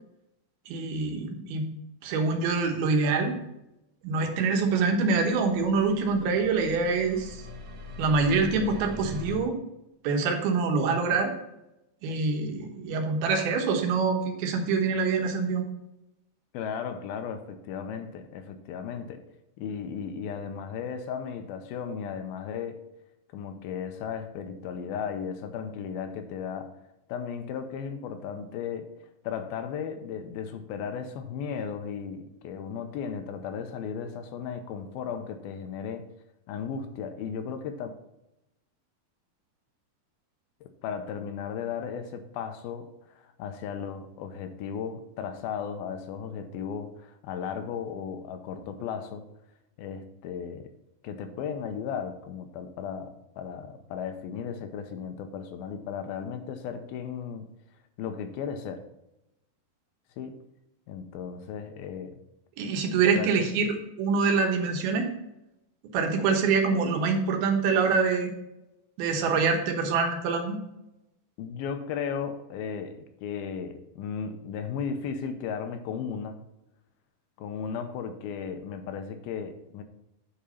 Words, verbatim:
Y, y según yo, lo ideal no es tener esos pensamientos negativos, aunque uno luche contra ellos, la idea es la mayoría del tiempo estar positivo, pensar que uno lo va a lograr y, y apuntar hacia eso, si no, ¿qué, qué sentido tiene la vida en ese sentido? Claro, claro, efectivamente, efectivamente. Y, y, y además de esa meditación y además de como que esa espiritualidad y esa tranquilidad que te da, también creo que es importante tratar de, de, de superar esos miedos y que uno tiene, tratar de salir de esa zona de confort aunque te genere angustia. Y yo creo que ta- para terminar de dar ese paso hacia los objetivos trazados, a esos objetivos a largo o a corto plazo, este, que te pueden ayudar como tal para, para, para definir ese crecimiento personal y para realmente ser quien lo que quieres ser, ¿sí? Entonces, eh, Y, y si tuvieras que real- elegir una de las dimensiones, para ti, ¿cuál sería como lo más importante a la hora de, de desarrollarte personalmente hablando? yo creo eh, que mm, es muy difícil quedarme con una, con una porque me parece que me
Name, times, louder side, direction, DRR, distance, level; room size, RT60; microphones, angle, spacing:
voice 1, 0.7-1.7 2.0-3.3 4.0-7.4 8.0-9.6 10.0-11.3 12.0-15.6 62.6-65.1 65.9-68.3 69.0-70.6, right 4 dB, 85° right, 4 dB, 3.1 m, -25 dB
sound 1, 4.8-9.4, left 2 dB, 65° right, 3.1 m, -42 dB
voice 2, 16.5-19.2 19.6-22.8 23.3-26.7 27.1-28.9 29.2-36.1 36.5-37.9 40.6-49.3 49.8-50.7 51.0-57.5 58.0-58.8 60.2-60.4 60.9-62.2 62.9-63.5 71.4-76.4 77.4-79.8, left 7 dB, 85° left, 8 dB, 2.6 m, -35 dB
8.6 x 5.0 x 5.6 m, 0.90 s
omnidirectional pair, 4.3 m